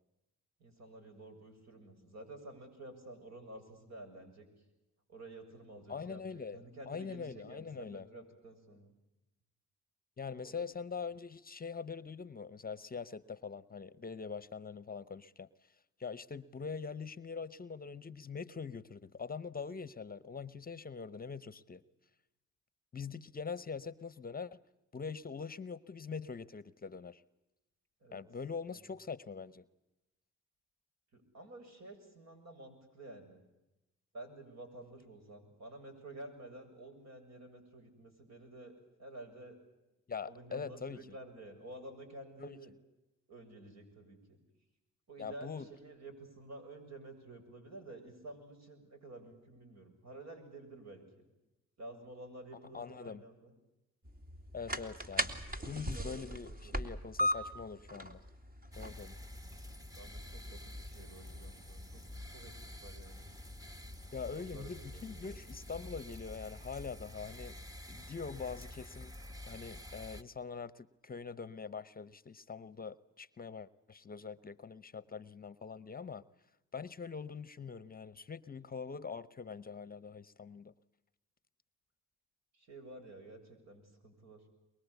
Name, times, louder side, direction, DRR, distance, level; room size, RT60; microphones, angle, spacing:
voice 1, 0.6-4.5 5.1-6.2 6.5-8.9 10.4-10.7 28.0-28.2 28.7-28.8 31.1-33.4 34.1-38.7 39.0-39.6 40.3-42.7 43.3-44.4 45.1-51.2 51.8-53.5 55.6-56.4 56.6-56.9 59.7-62.0 62.3-63.3 64.3-65.4 82.5-84.4, right 2 dB, 60° right, 5 dB, 7.4 m, -51 dB
voice 2, 5.9-6.6 6.9-8.1 10.2-15.5 16.0-21.8 22.9-24.6 24.9-27.2 28.1-29.6 40.1-41.0 42.4-42.6 45.2-45.6 52.7-53.2 54.5-55.3 55.6-58.2 58.8-59.1 64.1-67.5 67.9-69.1 69.5-76.2 76.7-80.7, left 5 dB, 30° left, 18 dB, 0.9 m, -43 dB
sound 1, 54.0-65.8, equal, 30° right, 2.5 m, -41 dB
sound 2, 58.7-70.2, left 1 dB, 10° right, 1.4 m, -49 dB
23.5 x 22.5 x 8.3 m, 0.95 s
cardioid pair, 90°, 30 cm